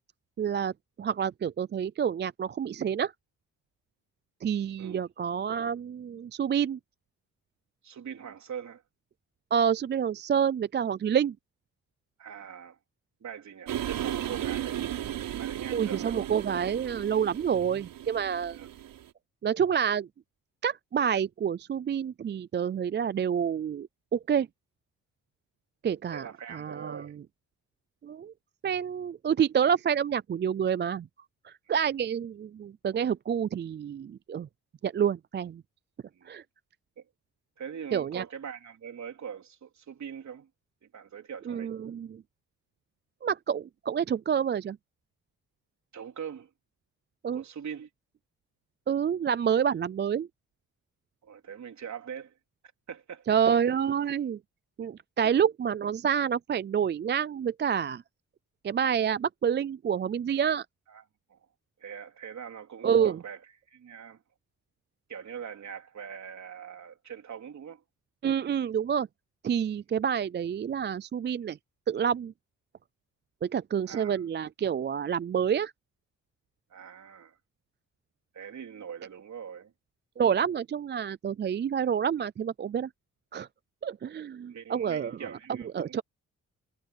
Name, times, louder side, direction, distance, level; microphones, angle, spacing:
voice 1, 0.4-0.7 1.0-3.1 4.4-6.8 9.5-11.4 15.7-18.6 19.4-20.1 20.6-24.5 25.8-27.2 28.0-28.3 28.6-31.1 31.4-34.5 34.8-35.6 36.3-36.4 37.9-38.2 41.5-42.2 43.2-44.8 47.2-47.4 48.9-50.3 53.3-54.4 54.8-58.0 58.6-60.7 62.8-63.2 68.2-69.1 69.4-71.6 71.9-72.3 73.4-75.7 80.2-82.9 83.3-83.5 83.8-85.2 85.7-86.0, right 8 dB, 35° right, 0.4 m, -28 dB
voice 2, 7.8-8.8 12.2-12.8 13.2-15.1 15.4-16.2 18.5-18.7 26.1-27.1 36.1-36.4 37.0-37.1 37.6-40.5 40.8-41.8 45.9-46.5 47.3-47.9 51.2-52.4 52.9-53.3 55.2-55.3 60.9-61.0 61.3-61.4 61.8-63.4 63.7-64.2 65.1-67.8 73.9-74.2 76.7-77.4 78.3-79.7 84.5-85.9, right 8 dB, 60° right, 3.9 m, -42 dB
kettle boiling, 13.7-19.1, right 11 dB, 85° right, 5.9 m, -35 dB
cardioid pair, 85°, 32 cm